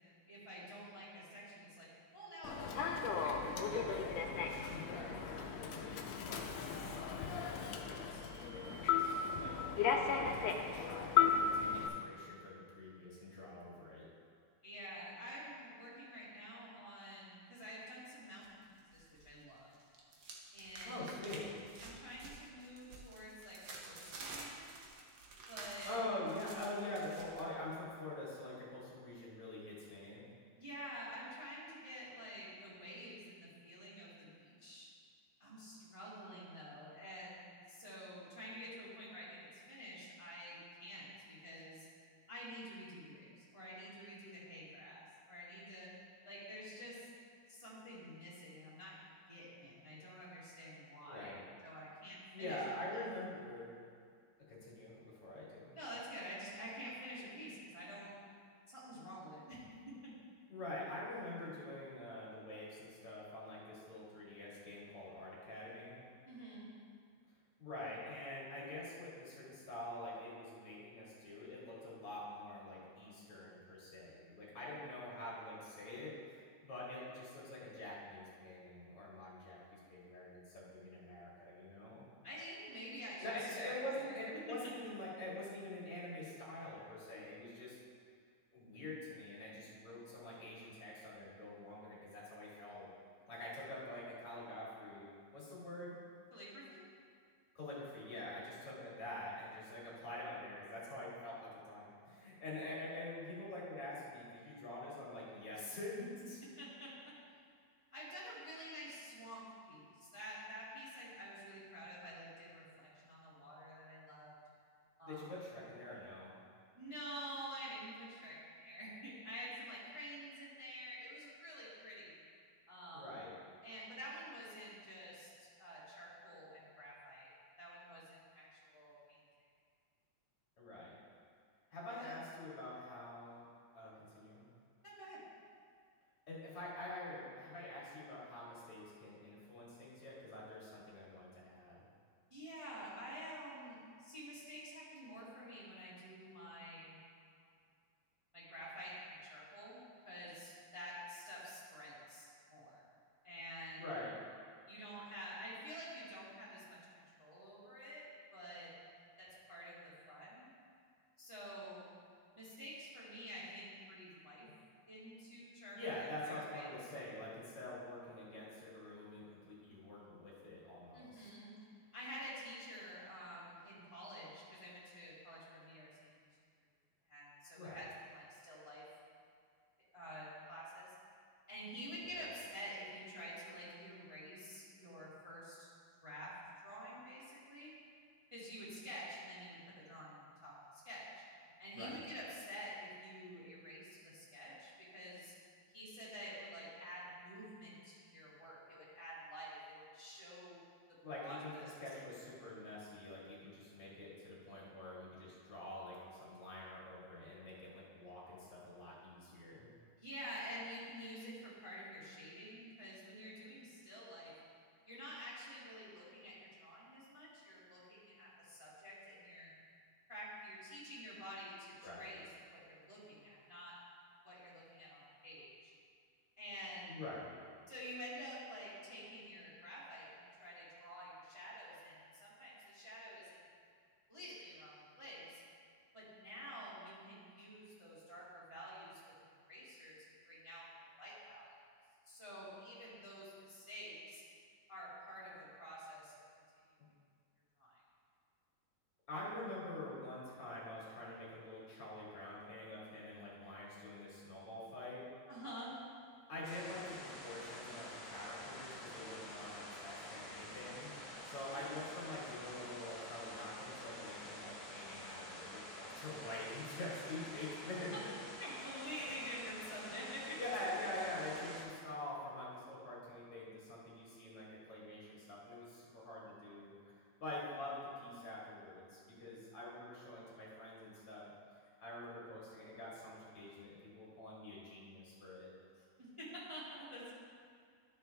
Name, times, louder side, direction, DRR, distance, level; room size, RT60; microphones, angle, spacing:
voice 1, 0.3-3.8 11.6-12.0 14.6-19.7 20.5-21.1 21.8-23.6 23.8-24.8 25.5-26.0 30.5-34.9 35.4-41.9 42.3-45.9 46.2-47.0 47.5-49.0 49.3-52.6 52.9-53.1 55.7-58.1 58.7-60.1 66.2-66.7 82.2-83.8 84.1-84.2 96.3-96.8 106.6-107.1 107.9-114.4 115.0-115.3 116.7-122.2 122.7-123.1 123.6-127.3 127.6-129.2 132.0-132.1 134.8-135.2 142.3-147.5 148.3-149.8 150.0-152.8 153.2-153.9 154.7-158.1 158.3-158.7 159.2-160.5 161.2-161.9 162.3-164.5 164.9-166.7 170.9-171.5 171.9-176.3 177.1-178.9 179.9-180.9 181.5-185.7 186.0-186.3 186.6-187.7 188.3-191.1 191.6-195.3 195.7-200.6 201.1-201.8 209.9-214.3 214.9-219.5 220.1-222.2 222.5-223.7 224.2-225.7 226.4-227.0 227.7-233.4 234.1-235.4 235.9-239.1 239.5-239.9 240.3-241.5 242.1-244.2 244.7-246.2 247.6-247.8 255.3-255.8 268.4-270.4 286.0-287.1, equal, 10° right, -11 dB, 2.0 m, -50 dB
Human voice / Subway metro underground, 2.4-11.9, left 6 dB, 80° left, 1.5 m, -36 dB
voice 2, 4.7-14.1 20.8-21.5 25.9-30.3 51.1-51.4 52.3-53.8 54.5-55.8 60.5-66.1 67.6-76.2 76.6-82.1 83.2-87.8 88.5-92.9 93.3-95.1 95.3-96.0 97.5-106.4 115.1-116.4 122.9-123.3 130.6-131.0 131.7-133.5 133.7-134.5 136.3-141.8 153.8-154.2 165.7-171.3 177.6-177.8 182.2-182.3 191.7-192.0 201.0-209.7 221.8-222.1 226.9-227.4 249.1-255.0 256.3-268.1 270.3-276.7 277.2-281.3 281.8-285.5, left 2 dB, 50° left, -6 dB, 2.7 m, -46 dB
sound 1, 18.4-19.3 19.6-27.4, right 3 dB, 70° right, 1.1 m, -51 dB
Rain in the neighborhood, 256.4-271.6, left 1 dB, 25° left, 1.9 m, -49 dB
12.5 x 6.7 x 3.4 m, 2.1 s
omnidirectional pair, 3.5 m